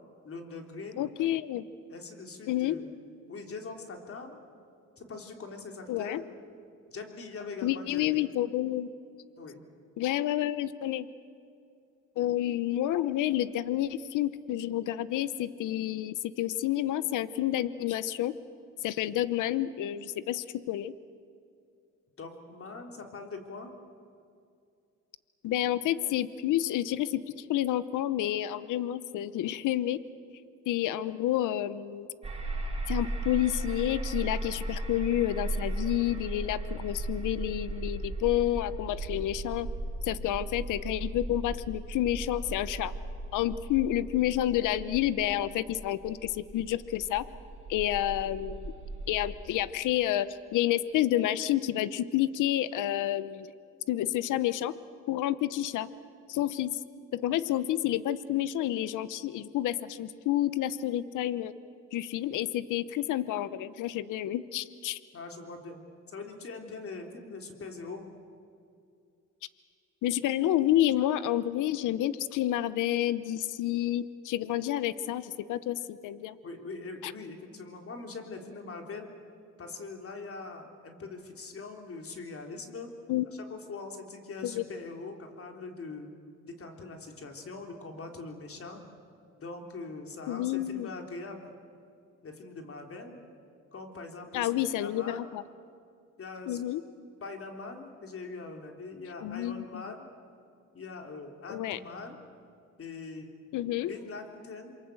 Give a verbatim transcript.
le degré, Ok. ainsi de suite. Mhm. Oui, Jason Statham, je ne sais pas si tu connais ces acteurs. Ouais. Jet Li, il y avait Oui, également oui, Jet oui, Li. trop bon. Oui. Ouais, ouais, ouais, ouais, je connais. Euh, moi, en vrai, le dernier film que je regardais, c'était, c'était au cinéma. C'est un film d'animation. Il s'appelle Dogman. Euh, je sais pas si tu connais. Dogman, ça parle de quoi? Ben, en fait, c'est plus, je dirais, c'est plus pour les enfants, mais en vrai, moi, ça, j'ai aimé. C'est en gros, euh, c'est un policier qui est là, qui est super connu euh, dans sa ville. Il est là pour euh, sauver les, les, les bons, à combattre les méchants. Sauf qu'en fait, quand il veut combattre le plus méchant, c'est un chat. En plus, le plus méchant de la ville, ben, en fait, il se rend compte que c'est plus dur que ça. Et, euh, et, ap- et après, euh, il y a une espèce de machine qui va dupliquer euh, ce, ce chat méchant pour un petit chat, son fils. Parce qu'en fait, son fils, il est pas du tout méchant, il est gentil. Et du coup, ben, ça change toute la story time du film. Et c'était très sympa en vrai. Moi, j'ai bien aimé. Ah, je vois bien. Ça veut dire que tu aimes bien les films de super-héros. Le super-héros, oui, et moi, en vrai, j'aime bien tout ce qui est Marvel, D C. J'ai grandi avec ça. Je sais pas toi si t'aimes bien. Oui, oui, et- oui, effectivement. Moi, j'aime les films Marvel parce que là, il y a un peu de fiction, de surréalisme. À chaque fois, on se dit qu'il y a un Oui, super-héros capable de décanter la situation, de combattre le méchant. Donc, euh, ça rend ces films oui. agréables. Les films de Marvel, comme par exemple Ah oui, c'est un univers à Spider-Man. part. Il y a Mhm. Spider-Man que j'ai eu à regarder. Il y a Iron Oui, Man. Il y a euh, ouais. Ant-Man et Mhm. Green Lantern.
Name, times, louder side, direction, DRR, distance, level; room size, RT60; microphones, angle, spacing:
voice 1, 0.2-1.1 1.9-2.9 3.3-4.4 5.0-6.3 6.9-8.3 9.4-9.6 22.2-23.7 65.1-65.8 66.1-68.1 76.4-79.1 79.6-82.9 83.3-86.1 86.5-88.8 89.4-91.4 92.2-93.2 93.7-94.5 94.8-95.3 96.2-96.6 97.2-100.1 100.7-102.2 102.8-103.3 103.9-104.7, left 3 dB, 45° left, 3 dB, 3.6 m, -42 dB
voice 2, 1.0-1.6 2.5-2.8 5.9-6.2 7.6-8.9 10.0-11.1 12.2-18.3 18.8-20.9 25.4-27.2 27.5-30.0 30.7-32.1 32.9-39.7 40.0-42.9 43.3-47.2 47.7-48.7 49.1-53.5 53.9-54.7 55.1-55.9 56.3-56.7 57.1-61.5 61.9-65.0 70.0-76.4 77.0-77.1 83.1-83.3 84.4-84.6 90.3-90.9 94.3-95.4 96.5-96.8 99.2-99.8 101.5-101.8 103.5-103.9, left 13 dB, 85° left, 15 dB, 0.9 m, -29 dB
sound 1, 32.2-49.3, right 2 dB, 20° right, 6.9 m, -37 dB
27.5 x 23.0 x 7.8 m, 2.4 s
cardioid pair, 90°, 30 cm